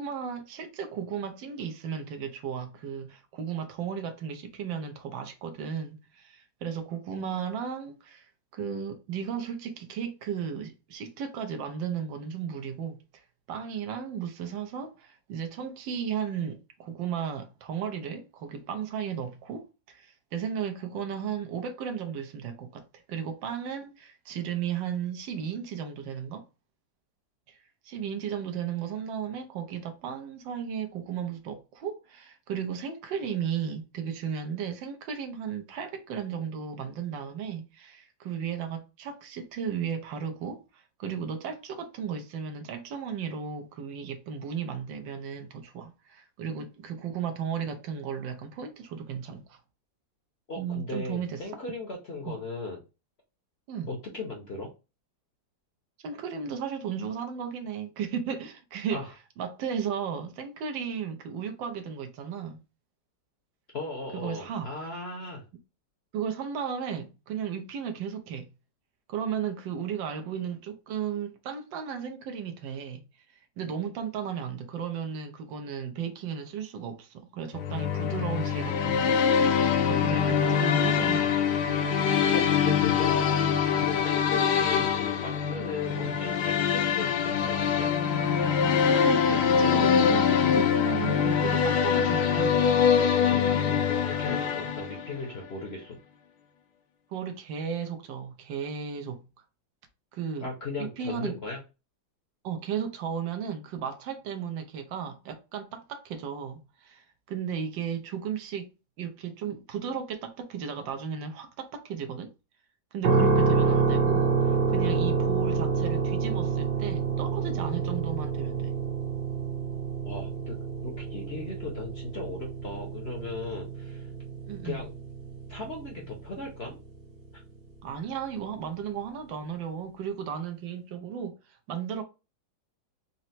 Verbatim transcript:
고구마, 실제 고구마 찐 게 있으면 되게 좋아. 그 고구마 덩어리 같은 게 씹히면은 더 맛있거든. 그래서 고구마랑 그 네가 솔직히 케이크 시트까지 만드는 거는 좀 무리고 빵이랑 무스 사서 이제 청키한 고구마 덩어리를 거기 빵 사이에 넣고 내 생각에 그거는 한 오백 그램 정도 있으면 될 것 같아. 그리고 빵은 지름이 한 십이 인치 정도 되는 거? 십이 인치 정도 되는 거 산 다음에 거기다 빵 사이에 고구마 무스 넣고 그리고 생크림이 되게 중요한데 생크림 한 팔백 그램 정도 만든 다음에 그 위에다가 촥 시트 위에 바르고 그리고 너 짤주 같은 거 있으면은 짤주머니로 그 위에 예쁜 무늬 만들면은 더 좋아. 그리고 그 고구마 덩어리 같은 걸로 약간 포인트 줘도 괜찮고. 어, 음, 좀 도움이 근데 됐어? 생크림 같은 응, 거는 응. 어떻게 만들어? 생크림도 사실 돈 주고 사는 거긴 해. 그, 그, 아, 마트에서 생크림 그 우유곽에 든 거 있잖아. 그걸 어어어. 사. 아, 그걸 산 다음에 그냥 whipping을 계속해. 그러면은 그 우리가 알고 있는 조금 단단한 생크림이 돼. 근데 너무 단단하면 안 돼. 그러면은 그거는 베이킹에는 쓸 수가 없어. 그래 적당히 부드러운 질감으로 생크림을 해서 어, 근데 그거, 그 생크림 그 박스는 엄청 깨끗하게 지웠단 말이야? 그치 그치. 그거를 닦아서 지웠다는 거지. 어떻게 할 수가? 나 위핑을 잘 모르겠어. 그거를 계속 저 계속 그 아, 그냥 젓는 whipping하는 거야? 어 계속 저으면은 그 마찰 때문에 걔가 약간 딱딱해져. 근데 이게 조금씩 이렇게 좀 부드럽게 딱딱해지다가 나중에는 확 딱딱해지거든? 근데 그렇게 되면 안 되고, 그냥 이 볼 자체를 뒤집었을 때 떨어지지 않을 정도만 되면 돼. 와, 근데 그렇게 얘기해도 난 진짜 어렵다. 그러면 응, 응. 그냥 사 먹는 게 더 편할까? 아니야, 이거 하- 만드는 거 하나도 안 어려워. 그리고 나는 개인적으로 만들어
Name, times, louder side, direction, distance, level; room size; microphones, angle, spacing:
voice 1, 0.0-13.0 13.5-26.4 27.5-27.6 27.8-49.6 50.6-51.5 52.3-52.4 53.7-53.9 56.0-59.0 59.4-62.6 64.1-64.7 66.1-68.5 69.1-73.0 73.6-79.2 79.5-81.4 87.0-87.1 88.9-92.6 97.1-99.2 100.1-100.5 100.8-101.3 102.4-108.7 109.0-112.3 112.9-118.7 124.5-124.9 127.8-131.4 131.7-132.0, right 7 dB, 80° right, 1.4 m, -35 dB
voice 2, 50.5-52.8 53.9-54.7 58.9-59.1 63.7-65.4 82.3-83.3 83.7-87.9 93.3-96.0 100.4-101.6 120.0-120.6 120.8-124.0 124.6-124.9 125.5-126.8, left 3 dB, 50° left, 0.8 m, -37 dB
sound 1, 77.5-95.3, left 7 dB, 70° left, 1.2 m, -24 dB
sound 2, 113.0-127.0, right 5 dB, 60° right, 1.4 m, -28 dB
4.2 x 2.1 x 4.1 m
omnidirectional pair, 2.0 m